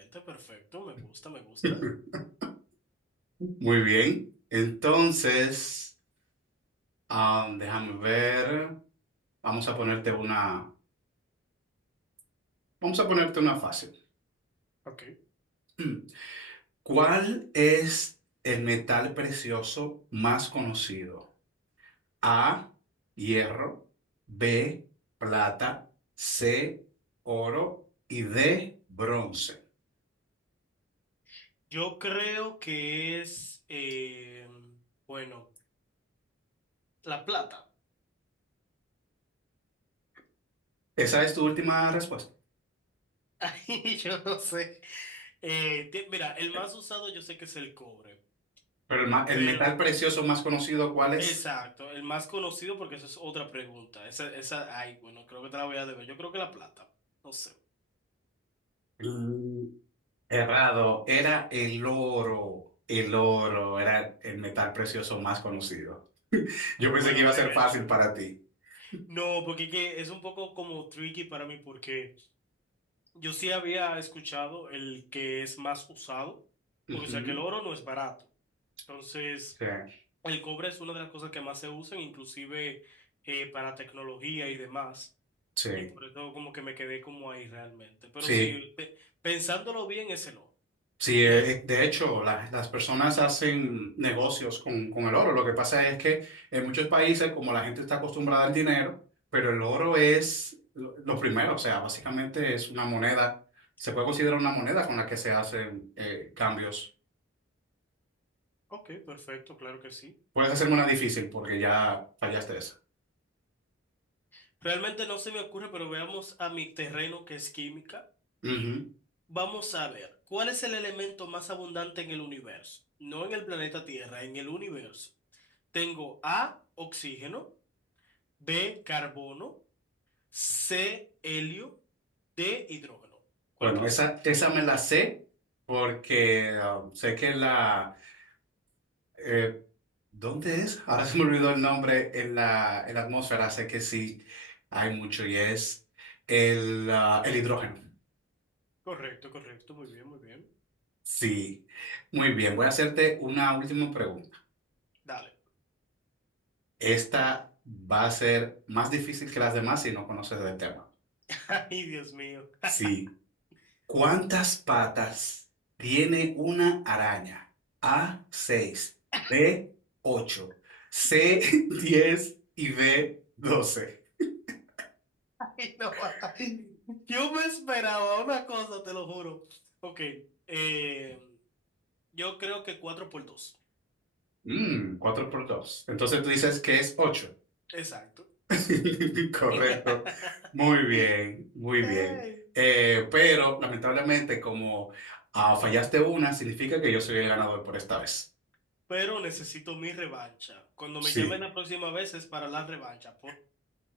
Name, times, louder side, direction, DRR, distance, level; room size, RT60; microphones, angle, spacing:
voice 1, 0.0-1.8 15.0-15.1 31.3-34.7 35.1-35.4 37.0-37.6 43.4-48.1 49.3-49.6 51.2-56.7 57.2-57.5 67.0-67.9 68.7-72.1 73.1-76.3 76.9-78.1 78.9-79.5 80.2-85.1 86.0-90.4 91.2-91.5 108.7-110.1 114.3-118.0 119.3-125.1 125.7-126.5 126.8-127.4 128.4-129.5 130.3-131.7 132.4-133.1 133.6-134.0 148.9-150.5 155.1-155.3 161.3-162.9 169.1-169.3 175.6-179.4 179.8-180.2 180.5-181.4 182.1-183.5 187.7-188.2 189.5-189.7 190.2-190.3 190.9-191.1 191.8-192.4 192.8-192.9 198.9-203.3, equal, 10° left, 2 dB, 0.8 m, -36 dB
voice 2, 3.6-4.2 4.5-5.9 7.1-8.7 9.4-10.6 12.8-13.8 15.8-16.6 16.9-18.1 18.4-21.2 22.2-22.6 23.2-23.7 24.3-24.7 25.2-25.7 26.2-26.7 27.2-27.7 28.1-29.5 41.0-42.2 48.9-51.3 59.0-59.6 60.3-62.6 62.9-66.0 66.3-68.3 76.9-77.3 79.6-79.8 85.6-85.8 88.2-88.5 91.0-98.9 99.3-100.5 100.7-103.3 103.8-106.9 110.3-112.7 118.4-118.8 133.6-135.1 135.7-138.1 139.2-139.5 140.1-147.7 151.1-154.2 156.8-157.4 157.7-160.8 162.8-163.0 163.9-165.4 165.8-167.4 167.8-168.9 169.3-169.5 170.0-172.3 172.6-173.0 173.4-173.8 175.9-176.1 184.4-187.3 188.5-192.2 192.5-198.2 201.0-201.3, right 2 dB, 75° right, 0 dB, 1.3 m, -27 dB
4.5 x 2.3 x 3.3 m, 0.34 s
head